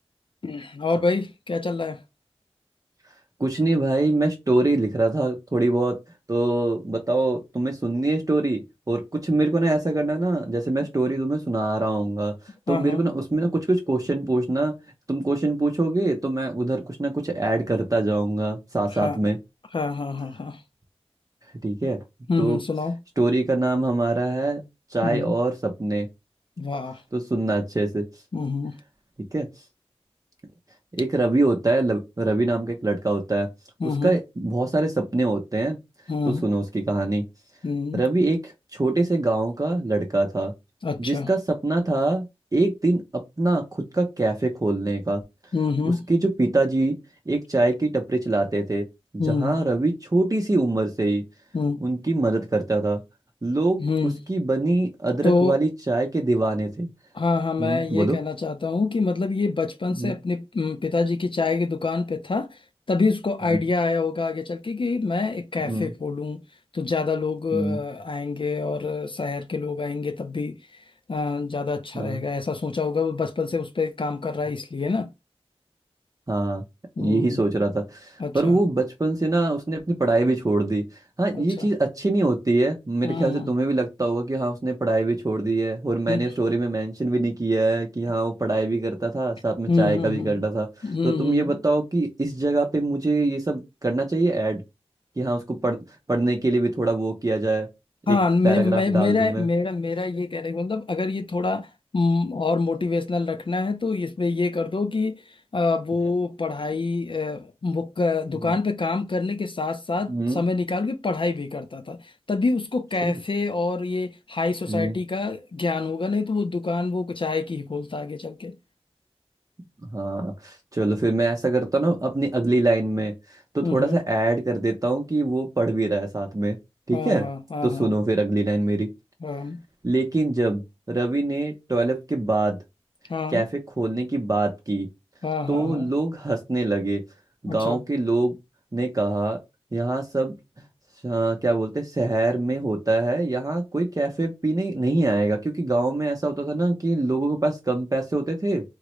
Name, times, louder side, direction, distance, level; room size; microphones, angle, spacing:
voice 1, 0.4-2.0 12.7-13.0 18.9-19.2 19.7-20.6 22.3-23.0 25.0-25.3 26.6-27.0 28.3-28.7 33.8-34.1 36.1-36.4 37.6-38.0 40.8-41.3 45.5-46.0 49.2-49.6 51.5-51.8 53.8-54.2 55.2-55.6 57.1-62.6 62.9-66.4 66.7-75.1 77.0-77.4 78.2-78.6 81.3-81.7 83.0-83.5 86.1-86.3 89.7-90.5 90.8-91.6 98.1-101.7 101.9-118.5 123.6-124.0 126.9-127.9 129.2-129.6 133.1-133.5 135.2-135.9 137.5-137.8, left 3 dB, 50° left, 0.4 m, -26 dB
voice 2, 3.4-6.0 6.3-12.3 12.7-14.8 15.1-19.4 21.6-22.0 22.4-22.6 23.2-24.6 24.9-26.1 27.1-28.1 29.3-29.5 30.9-33.5 33.8-35.8 36.3-37.2 37.9-40.5 41.0-42.3 42.5-43.0 43.4-45.2 46.1-47.0 47.3-48.9 49.1-51.2 51.8-53.0 53.4-56.9 57.6-58.2 59.9-60.1 63.5-63.6 65.6-65.9 67.5-67.8 71.9-72.2 76.3-76.6 77.0-94.6 95.2-95.8 96.1-97.7 98.1-98.2 98.4-99.5 108.4-108.5 110.1-110.4 113.0-113.1 114.7-114.9 119.9-126.6 126.9-127.3 127.6-128.9 129.8-130.6 130.9-132.6 133.3-133.5 133.8-134.9 135.5-137.0 137.4-138.3 138.7-139.4 139.7-140.3 141.0-148.6, right 2 dB, 35° right, 0.6 m, -24 dB
3.6 x 2.0 x 3.0 m
wide cardioid pair, 50°, 11 cm